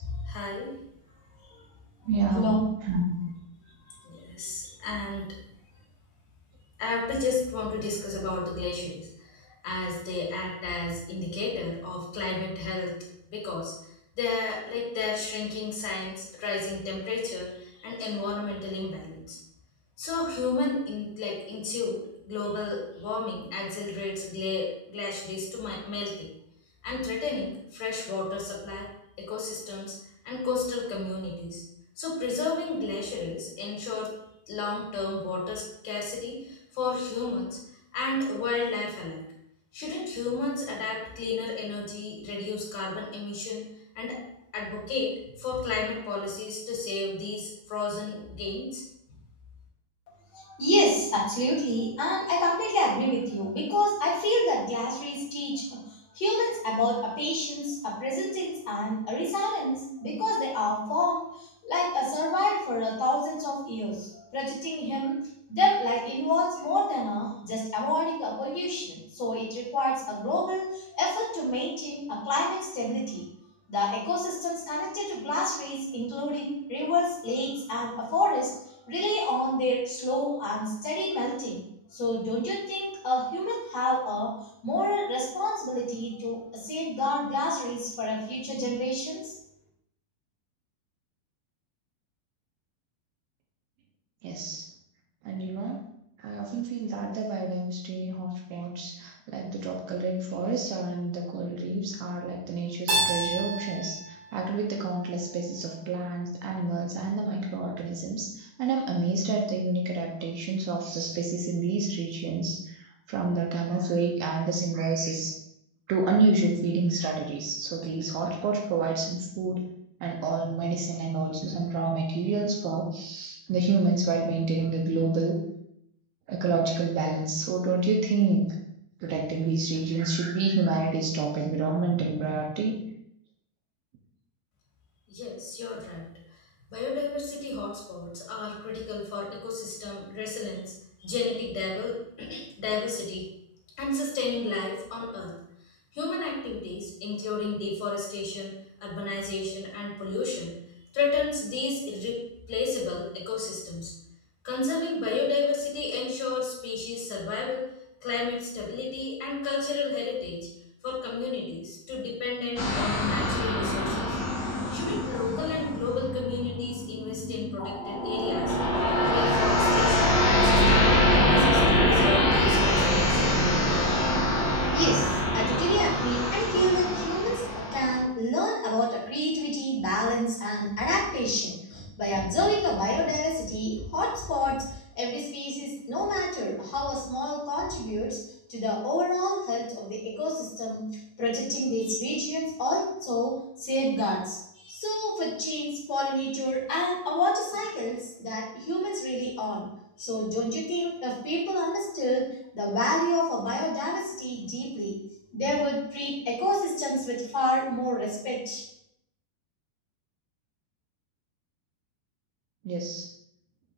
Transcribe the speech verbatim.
Hi. Yeah. Hello. Yes. And I have to just want to discuss about the glaciers as they act as indicator of climate health because they're like their shrinking signs, rising temperature and environmental imbalance. So human in like ensued global warming accelerates gla- glaciers to mi- melting and threatening fresh water supply, ecosystems and coastal communities. So preserving glaciers ensures long-term water scarcity for humans and wildlife alike. Shouldn't humans adapt cleaner energy, reduce carbon emission and advocate for climate policies to save these frozen gains? Yes, absolutely. And I completely agree with you because I feel that glaciers teach uh, humans about a patience, a presence, and a resilience because they are formed like a survived for uh, thousands of years. Projecting him them like involves more than a just avoiding a pollution. So it requires a global effort to maintain a climate stability. The ecosystems connected to glaciers, including rivers, lakes, and a forest, rely on their slow and steady melting. So, don't you think a human have a moral responsibility to safeguard glaciers for a future generations? Yes. And you know, I often feel that the biodiversity hotspots like the tropical rainforests and the coral reefs are like the nature's treasure chest, packed with the countless species of plants, animals, and the microorganisms. And I'm amazed at the unique adaptations of the species in these regions, from the camouflage and the symbiosis to unusual feeding strategies. So these hotspots provide some food and all medicine and also some raw materials for the humans while maintaining the global ecological balance. So don't you think protecting these regions should be humanity's top environmental priority? Yes, you're right. Biodiversity hotspots are critical for ecosystem resilience, genetic diver- diversity, and sustaining life on Earth. Human activities, including deforestation, urbanization, and pollution, threatens these irreplaceable ecosystems. Conserving biodiversity ensures species survival, climate stability, and cultural heritage for communities too dependent on natural resources. Shouldn't local and global communities invest in protected areas, reforestation, and sustainable practices to preserve these reservoirs? Yes, I totally agree. I feel that humans can learn about a creativity, balance, and adaptation by observing a biodiversity hotspots. Every species, no matter how small, contributes to the overall health of the ecosystem. Protecting these regions also safeguards. So, food chains, pollinator, and a water cycles that humans rely on. So, don't you think if people understood the value of a biodiversity deeply, they would treat ecosystems with far more respect? Yes.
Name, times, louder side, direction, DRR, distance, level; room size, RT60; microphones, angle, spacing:
voice 1, 0.2-0.7 4.0-5.3 6.8-12.9 13.3-13.7 14.2-19.4 20.0-26.3 26.8-28.9 29.2-30.0 30.2-31.6 32.0-34.1 34.5-37.6 37.9-39.2 39.7-43.7 44.0-44.2 44.5-48.8 135.1-136.1 136.7-140.7 141.0-143.2 143.8-145.4 145.9-148.5 148.8-150.6 150.9-152.2 152.5-153.9 154.4-157.7 158.0-160.5 160.8-164.2 164.7-168.6 169.0-173.2, left 4 dB, 85° left, -2 dB, 4.3 m, -32 dB
voice 2, 2.1-2.6 2.8-3.2 94.2-94.7 95.2-95.8 96.2-104.0 104.3-112.8 113.1-115.3 115.9-119.6 120.0-125.4 126.3-128.5 129.0-132.8 212.6-213.1, right 3 dB, 75° right, 1 dB, 2.4 m, -28 dB
voice 3, 50.3-55.8 56.1-65.1 65.5-73.2 73.7-78.5 78.9-81.6 81.9-84.3 84.6-89.4 174.7-184.6 185.0-188.2 188.5-190.8 191.2-193.3 193.6-199.7 200.0-202.2 202.5-204.9 205.3-208.6, left 1 dB, 45° left, -6 dB, 3.2 m, -28 dB
Keyboard (musical), 102.9-105.7, right 1 dB, 60° right, 2.6 m, -31 dB
sound 1, 162.6-178.0, left 1 dB, 60° left, 1.1 m, -24 dB
8.0 x 7.0 x 2.5 m, 0.75 s
omnidirectional pair, 4.7 m